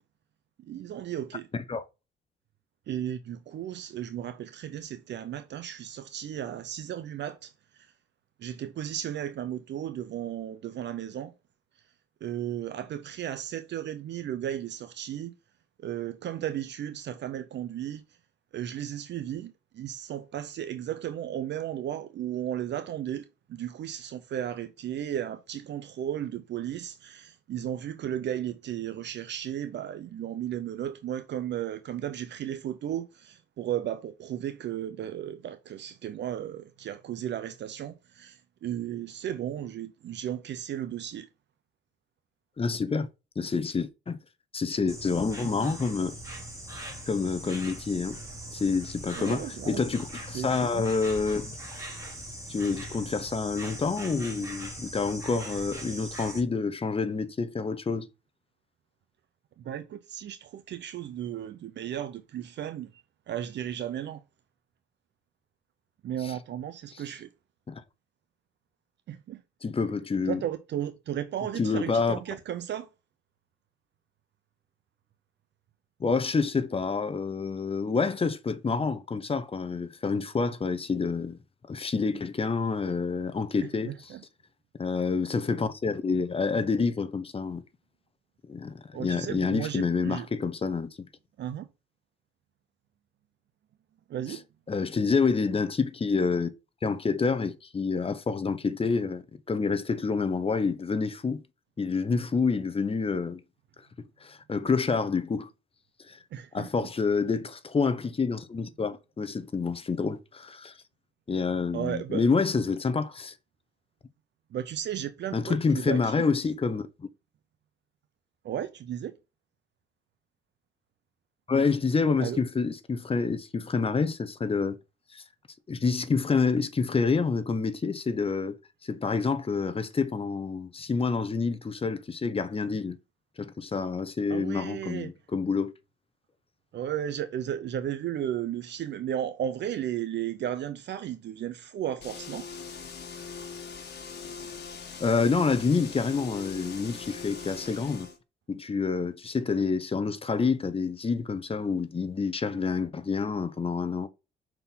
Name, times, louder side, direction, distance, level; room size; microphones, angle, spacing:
voice 1, 0.6-1.5 2.9-7.5 8.4-11.3 12.2-15.3 15.8-18.0 18.5-41.3 45.6-45.7 49.1-49.8 50.3-50.8 59.6-64.2 66.0-67.3 69.1-69.4 70.3-72.9 83.9-84.2 88.9-90.3 91.4-91.7 94.1-94.4 106.3-106.7 111.7-112.2 114.5-116.3 118.4-119.1 122.2-122.4 134.3-135.1 136.7-142.5, right 10 dB, 65° right, 0.7 m, -34 dB
voice 2, 42.6-43.1 43.4-44.2 44.5-46.1 47.1-48.2 48.5-51.5 52.5-58.1 66.2-66.3 67.7-67.8 69.6-70.4 71.6-72.2 76.0-81.4 81.7-84.1 84.8-87.6 88.5-91.1 94.3-94.4 94.7-96.5 96.8-101.4 101.8-103.4 104.2-105.5 106.1-106.2 106.5-110.7 111.3-113.3 115.3-117.1 121.5-124.8 125.1-125.2 125.7-133.0 133.4-135.7 145.0-148.1 148.5-154.1, left 4 dB, 30° left, 0.9 m, -28 dB
Insect, 44.9-56.4, right 1 dB, 15° right, 2.7 m, -41 dB
sound 1, 142.0-148.2, left 5 dB, 55° left, 1.5 m, -41 dB
5.5 x 4.6 x 5.5 m
cardioid pair, 90°, 20 cm